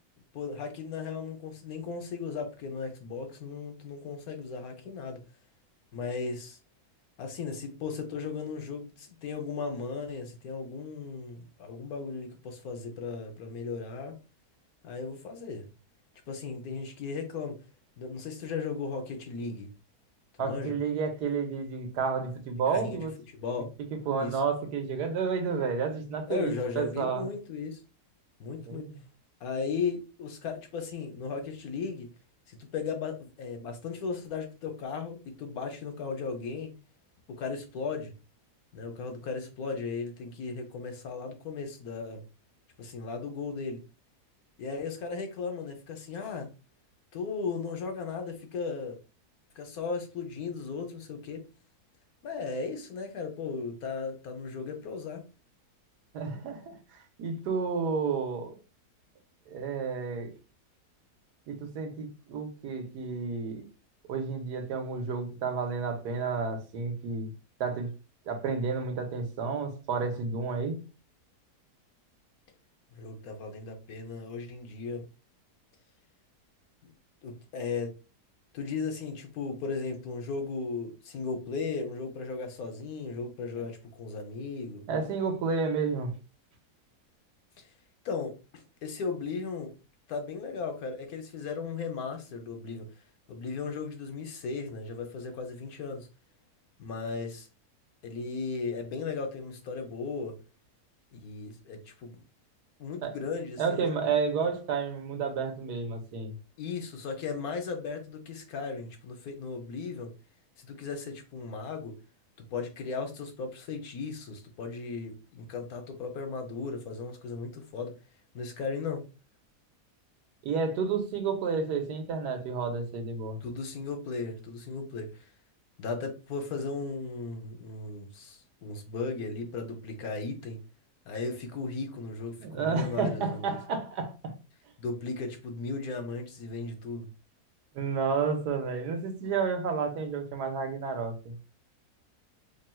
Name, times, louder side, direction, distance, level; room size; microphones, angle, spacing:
voice 1, 0.3-5.2 5.9-6.6 7.2-14.1 14.8-15.7 16.3-17.5 18.0-19.7 20.4-20.8 22.7-23.0 23.3-23.7 24.2-24.4 26.3-27.8 28.4-28.9 29.4-32.1 32.5-36.7 37.4-38.1 38.7-42.2 42.8-43.8 44.6-46.5 47.1-49.0 49.6-51.4 52.2-55.2 72.9-75.1 76.8-76.9 77.2-77.9 78.5-84.8 88.0-89.7 90.1-92.9 93.3-96.1 96.8-97.5 98.0-100.3 101.1-102.2 102.8-104.1 104.4-104.5 106.6-110.1 110.6-111.9 112.5-117.9 118.3-119.0 123.4-125.2 125.8-130.6 131.1-133.6 134.8-137.1, left 4 dB, 70° left, 1.2 m, -36 dB
voice 2, 20.4-23.1 24.1-27.3 28.7-29.0 56.1-56.8 57.2-58.6 59.5-60.3 61.5-63.7 64.1-67.3 67.6-67.9 68.3-70.8 84.9-86.1 103.0-103.1 103.6-106.3 120.4-123.4 132.4-134.3 137.7-141.4, right 5 dB, 80° right, 1.4 m, -31 dB
4.3 x 3.2 x 2.2 m
omnidirectional pair, 1.7 m